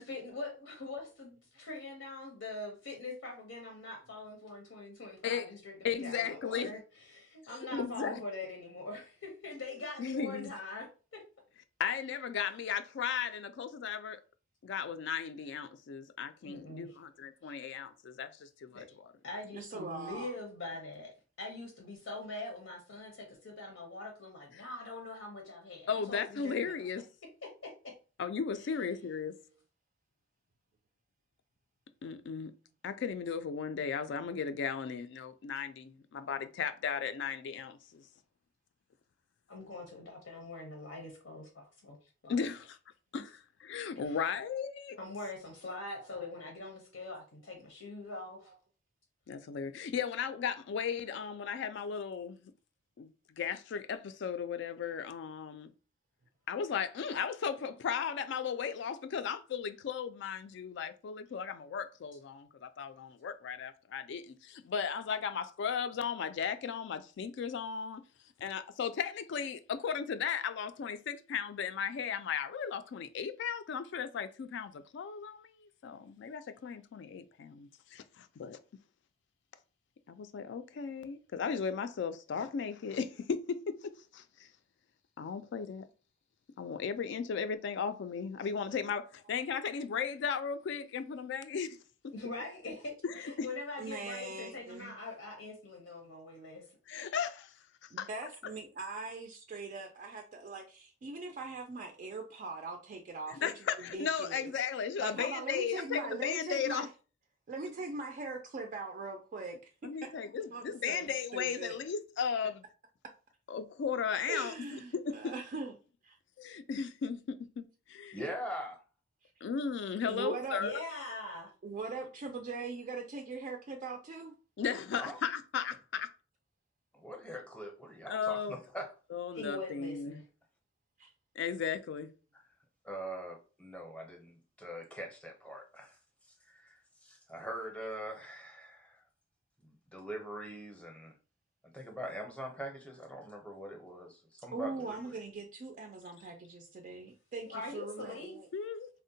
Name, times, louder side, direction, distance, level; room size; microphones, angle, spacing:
voice 1, 0.0-6.8 7.1-10.9 11.1-11.2 16.4-17.0 17.4-17.5 18.7-18.8 19.2-21.1 21.4-26.7 27.4-27.9 39.5-42.0 42.2-42.5 43.1-43.2 44.1-44.2 45.0-48.5 92.1-96.6 120.6-121.5 129.3-130.2 147.5-148.4, left 2 dB, 90° left, 0.7 m, -43 dB
voice 2, 5.8-6.7 7.4-8.2 10.0-10.5 11.8-14.2 14.6-19.1 25.9-27.1 28.2-29.3 32.0-32.5 32.8-38.1 42.3-42.8 43.1-45.0 49.3-52.4 53.0-53.1 53.4-55.7 56.5-68.0 68.4-78.6 80.1-84.5 85.2-85.8 86.6-91.8 93.0-93.5 96.9-97.5 97.8-98.1 103.3-106.9 109.8-112.6 113.5-114.5 114.9-115.3 116.4-118.2 119.4-120.7 124.6-126.1 128.1-128.6 129.1-130.2 131.4-132.1 148.5-148.9, left 6 dB, 65° left, 0.3 m, -36 dB
voice 3, 19.5-20.3 48.5-48.6 93.8-95.0 97.9-103.5 103.8-104.5 105.0-106.9 107.5-109.7 110.0-111.8 114.3-115.7 116.0-116.2 119.2-119.4 120.1-120.6 121.6-124.3 131.0-131.1 144.5-148.5, right 3 dB, 40° right, 0.3 m, -41 dB
voice 4, 118.1-118.8 124.9-125.2 126.9-128.9 132.8-136.0 136.5-139.0 139.6-141.1 141.7-145.1, equal, 5° left, 0.6 m, -43 dB
3.5 x 2.1 x 2.6 m
head